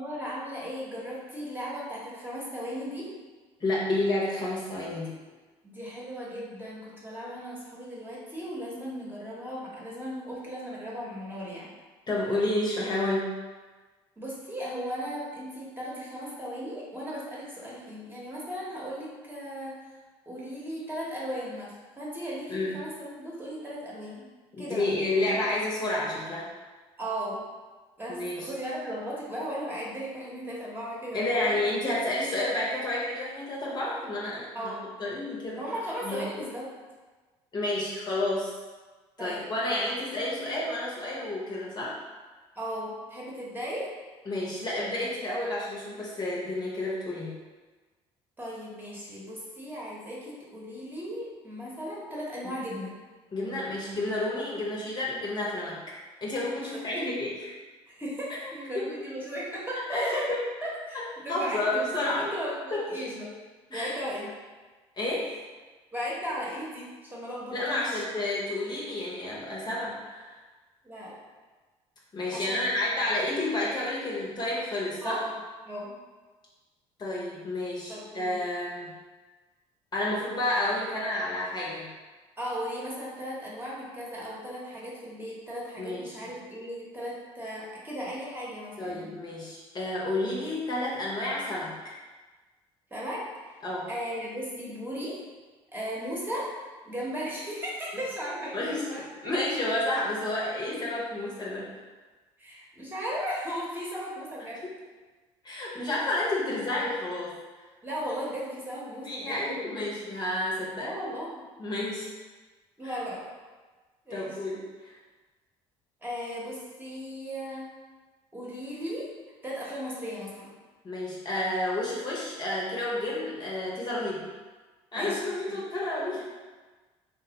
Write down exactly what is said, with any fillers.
عمر عاملة ايه؟ جربتي اللعبة بتاعت الخمس ثواني دي؟ لا، ايه لعبة خمس ثواني دي؟ دي حلوة جدا، كنت بلعبها انا واصحابي دلوقتي ولازم نجربها مع... لازم قلت لازم نجربها مع منار يعني. طب قولي ليش بحاول. بصي، هو انا انتي بتاخدي خمس ثواني وانا بسألك سؤال فيهم، يعني مثلا هقولك آه، قوليلي ثلاث الوان مثلا، فانتي ليكي في الخمس امم ثواني دول تقولي ثلاث الوان كده بقى. دي اللعبة عايزة سرعة شكلها. اه، بس خدي ماشي. بالك لخبطك بقى وانا بعدلك واحد اتنين تلاته اربعه ايه كده، ده؟ فاهمة؟ يعني انت هتسألي السؤال وبعد كده تقعدي تعيدي واحد اتنين تلاتة أربعة؟ ما انا اه، هتضطريني كده. هما خمس ثواني ماشي. بالظبط. ماشي خلاص. طيب طيب، وانا يعني انت تسألي سؤال وانا سؤال وكده صح؟ اه تحبي تبدأي؟ ماشي، لا ابدأي انت الأول عشان اشوف بس الدنيا كده بتقول ايه. طيب ماشي، بصي عايزاكي تقوليلي مثلا ثلاث انواع جبنه. جبنة، ماشي، جبنة رومي، جبنة شيدر، جبنة فلامنك. انت المفروض مش بتعيدي ليه؟ جبنه رومي دي مش حافظة بعد بعد انت بسرعة. ما تلخبطيش بقى. بعد على ايه؟ ايه؟ بعد على ايه دي عشان ما لا، ما عشان لخبطكيش. تقولي لي يعني ابقى سبعة. لا لا، ماشي، يعني انا عشان هعدي على ايدك وبعد كده اقول لك التايم خلص صح؟ اه اه طيب ماشي. طب قولي. آم... انا المفروض بقى اقول لك انا على حاجة. اه قولي مثلا ثلاث انواع من كذا، او ثلاث حاجات في البيت، ثلاث حاجات مش ماشي. عارف ايه، ثلاث كده اي حاجه مثلا. طيب ماشي، آه قولي لي ثلاث انواع سمك. سمك. اه. آه بصي، بوري، آه موسى، جمبري. مش عارفه اجيب ماشي. اسمها ايه. ماشي، هو صح بس هو ايه سمك موسى ده؟ مش عارفه، هو في سمك موسى بجد؟ مش عارفة، ولا انت بترزعي وخلاص؟ لا والله بجد في سمك موسى في يعني فعلا. ماشي اه هصدقك. والله. ماشي. لا لا لا. طب ماشي. قولي. آه بصي، قوليلي تلات افلام مصريه مثلا. ماشي، آه وش في وش، آه كيرة والجن، آه تيتا رهيبة. انا مش كنت متوترة أوي.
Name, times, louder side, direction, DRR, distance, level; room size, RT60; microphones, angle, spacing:
voice 1, 0.0-3.1 5.6-11.7 14.2-19.8 20.3-24.2 24.6-24.9 25.2-25.3 25.6-25.7 27.0-27.4 28.0-31.6 34.5-34.9 35.6-36.7 39.2-39.7 42.5-43.9 48.4-52.9 56.6-57.2 57.9-60.3 60.6-63.2 63.7-64.3 65.9-68.0 70.8-71.1 72.3-72.6 75.0-75.2 75.6-75.9 77.9-78.4 82.4-89.1 92.9-93.6 93.9-95.2 95.7-96.5 96.9-99.3 102.4-104.6 107.8-110.0 110.8-111.4 112.8-113.3 114.1-114.3 116.0-117.7 118.3-119.1 119.4-120.5 124.9-125.2 125.5-125.6, equal, 15° right, -5 dB, 1.0 m, -36 dB
voice 2, 3.6-5.1 12.1-13.3 22.5-22.7 24.6-26.4 28.1-28.5 31.1-34.7 35.0-35.6 36.0-36.3 37.5-38.5 39.2-41.9 44.3-47.4 52.4-52.6 53.3-55.8 56.2-57.3 58.7-58.9 59.9-60.4 60.9-62.3 62.7-62.8 63.7-63.9 65.0-65.3 67.5-70.4 72.1-75.2 77.0-78.9 79.9-81.9 85.8-86.2 88.8-91.8 93.6-93.9 98.5-101.7 105.4-107.3 109.0-110.9 111.6-112.1 112.8-112.9 114.1-114.9 120.8-124.2 124.9-126.2, left 1 dB, 35° left, -5 dB, 0.8 m, -30 dB
3.2 x 2.1 x 2.8 m, 1.3 s
supercardioid pair, 80°, 13 cm